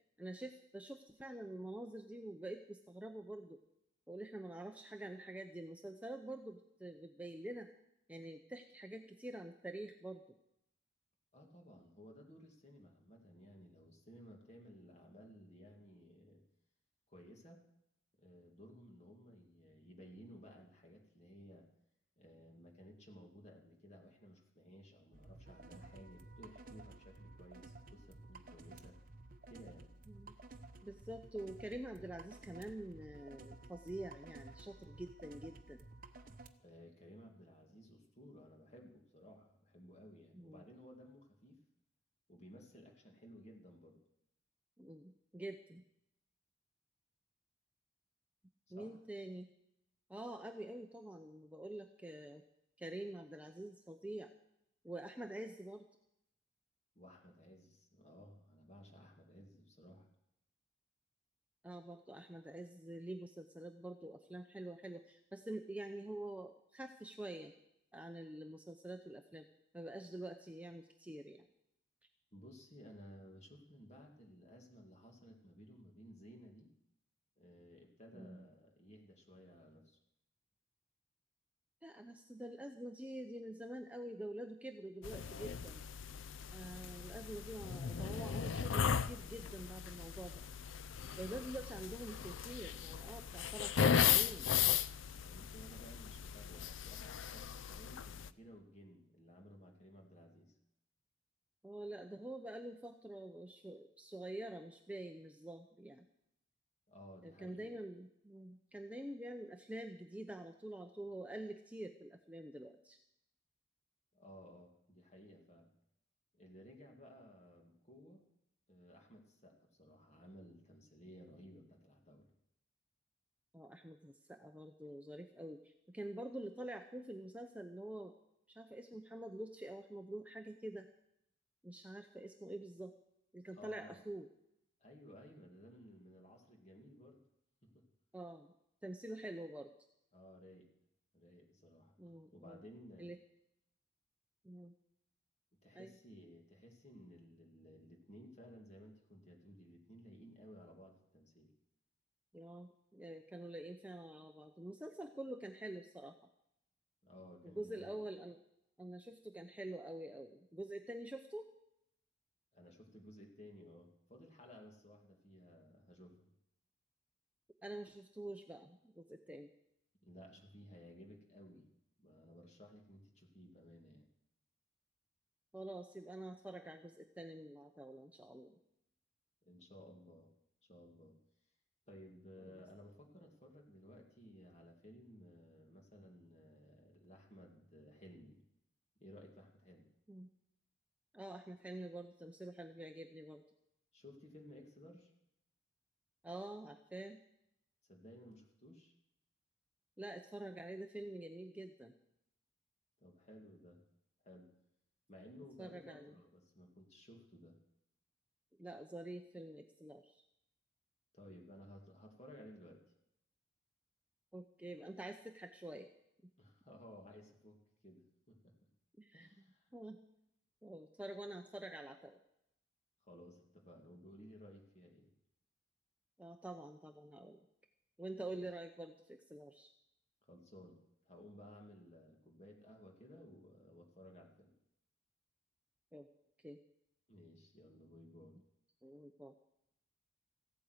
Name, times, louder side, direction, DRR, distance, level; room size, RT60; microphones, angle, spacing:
voice 1, 0.2-3.6 4.1-7.7 8.1-10.2 30.1-30.3 30.8-35.8 40.3-40.6 44.8-45.8 48.7-49.5 50.1-52.4 52.8-54.3 54.8-55.9 61.6-67.5 67.9-69.5 69.7-71.5 78.1-78.5 81.8-85.8 86.5-90.4 91.2-94.5 101.6-106.1 107.2-113.0 123.5-128.1 128.5-130.9 131.6-132.9 133.3-134.3 138.1-138.5 138.8-139.7 142.0-142.6 143.0-143.2 144.4-144.7 145.7-146.0 152.3-156.2 157.4-158.4 158.8-161.5 167.6-169.5 175.5-178.6 182.4-182.5 190.1-190.3 191.1-193.4 196.2-197.2 200.0-201.9 205.6-206.1 208.6-210.2 214.3-215.9 219.0-219.3 219.7-220.0 220.6-222.2 226.2-227.5 228.0-229.7 235.9-236.1 236.4-236.6 238.8-239.3, right 1 dB, 5° right, 5 dB, 0.6 m, -47 dB
voice 2, 11.3-16.4 17.1-17.6 18.2-21.7 22.2-29.0 29.5-29.9 36.6-41.6 42.3-44.0 48.7-49.0 56.9-60.1 72.3-76.7 77.4-80.0 91.1-91.8 95.1-100.5 106.9-107.7 114.1-115.7 116.3-118.3 118.7-122.3 133.5-134.0 134.8-137.2 137.6-137.8 140.1-140.7 141.1-141.9 142.3-143.1 145.6-151.5 157.0-158.0 162.5-166.3 170.0-171.7 172.0-174.0 179.4-180.3 180.6-181.2 181.9-188.4 189.0-189.9 193.9-195.1 197.8-198.9 203.0-203.8 204.2-204.5 205.1-207.6 211.1-212.8 216.4-218.7 219.1-219.7 223.0-225.1 228.3-228.5 230.2-230.8 231.0-234.5 237.1-238.4, equal, 35° left, 2 dB, 2.2 m, -58 dB
sound 1, 25.1-36.5, right 2 dB, 45° right, 0.8 m, -55 dB
sound 2, 85.0-98.3, left 8 dB, 80° left, 0.5 m, -37 dB
15.0 x 8.7 x 8.0 m, 0.79 s
head